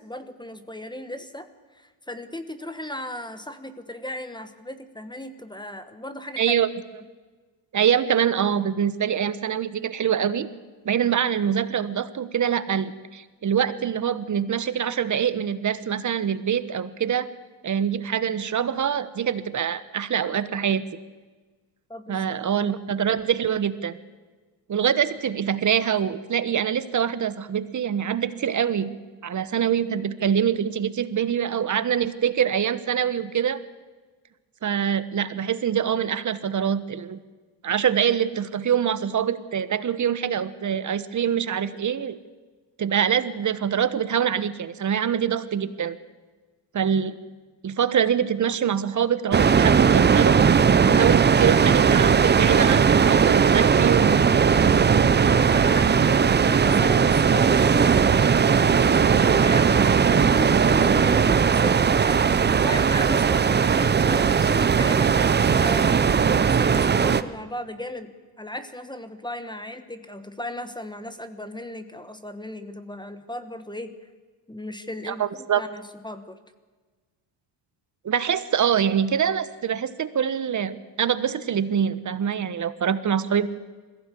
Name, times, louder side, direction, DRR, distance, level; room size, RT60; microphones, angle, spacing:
voice 1, 0.0-6.6 21.9-22.2 22.5-22.6 24.9-25.0 55.1-58.0 58.5-66.0 66.4-73.9 74.5-76.4, left 1 dB, 10° left, 10 dB, 1.3 m, -36 dB
voice 2, 6.4-6.7 7.7-10.5 10.8-17.3 17.6-20.8 22.1-24.0 24.7-28.9 29.2-33.6 34.6-37.2 37.6-42.2 42.8-46.0 46.7-47.2 47.6-50.5 50.8-54.5 75.1-75.6 78.0-83.5, right 8 dB, 35° right, 14 dB, 1.1 m, -24 dB
sound 1, 49.3-67.2, right 6 dB, 20° right, 0.6 m, -18 dB
21.0 x 15.5 x 8.4 m, 1.4 s
cardioid pair, 100°, 49 cm